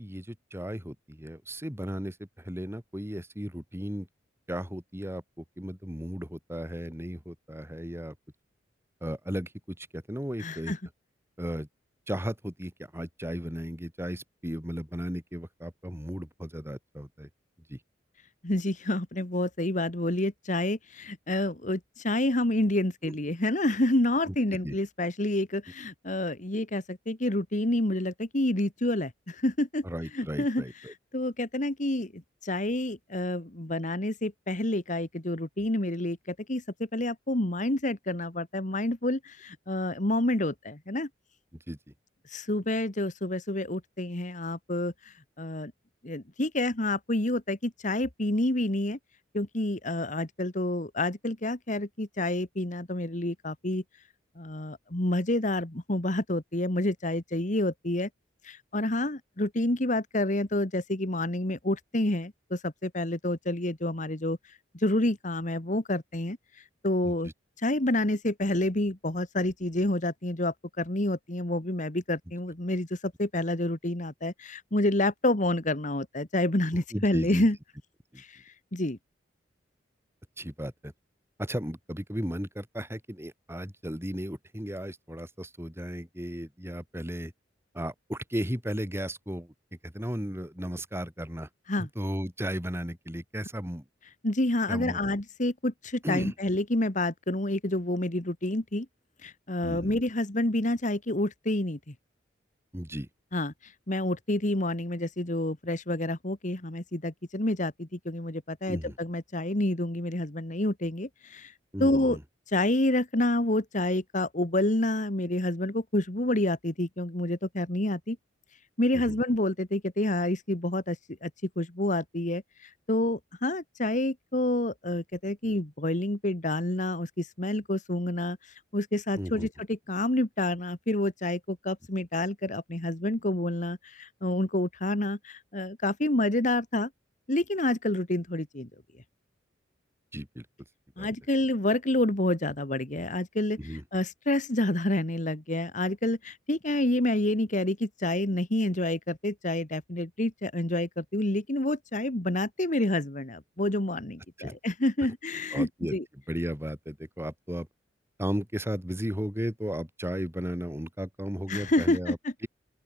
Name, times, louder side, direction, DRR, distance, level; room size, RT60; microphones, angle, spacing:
voice 1, 0.0-4.1 4.5-8.1 9.0-9.5 9.8-10.7 11.4-11.7 12.1-17.3 17.7-17.8 23.0-23.2 24.3-24.4 24.6-24.8 29.8-30.9 41.7-41.8 67.0-67.1 76.9-77.5 78.1-78.2 80.4-80.9 81.4-87.3 87.7-89.5 89.8-91.5 91.8-93.8 94.7-95.0 96.0-96.3 99.6-99.9 102.7-103.1 108.7-108.9 111.7-112.2 119.1-119.2 129.2-129.5 140.1-140.5 141.0-141.1 143.6-143.8 154.4-154.6 155.5-155.9 156.3-157.7 158.2-162.2, equal, 15° right, 6.2 m, -35 dB
voice 2, 10.4-10.8 18.4-29.8 30.1-36.6 36.9-41.1 42.3-45.7 46.0-49.0 49.3-53.8 54.4-58.1 58.4-64.4 64.8-66.4 66.8-67.3 67.6-77.6 78.2-79.0 91.7-91.9 94.2-98.9 99.2-101.8 103.3-111.5 111.8-112.2 112.5-118.2 118.8-121.0 121.2-121.3 121.6-128.4 128.7-136.9 137.3-138.7 141.0-156.0 161.5-162.3, left 1 dB, 40° left, 2.1 m, -28 dB
open air
head